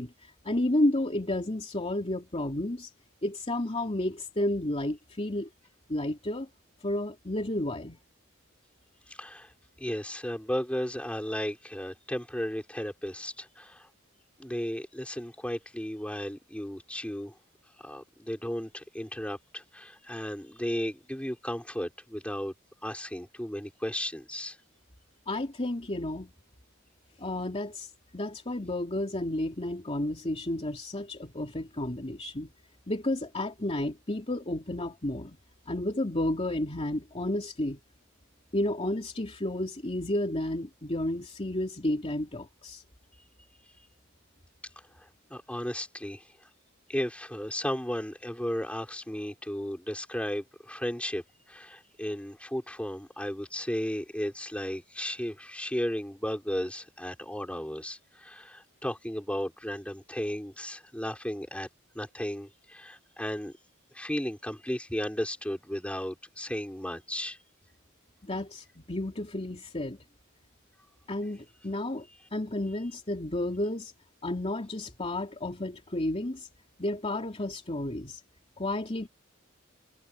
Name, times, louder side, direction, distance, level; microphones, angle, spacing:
voice 1, 0.0-2.9 3.2-5.5 5.9-6.5 6.8-8.0 25.3-26.3 27.2-32.5 32.9-35.4 35.7-37.8 38.5-42.8 68.2-70.0 71.1-73.9 74.2-76.5 76.8-78.2 78.6-79.1, left 1 dB, 30° left, 2.8 m, -31 dB
voice 2, 9.1-9.5 9.8-13.9 14.4-17.3 17.8-22.5 22.8-24.6 45.0-46.2 46.9-61.7 61.9-63.5 63.9-67.4, equal, 5° left, 5.5 m, -34 dB
head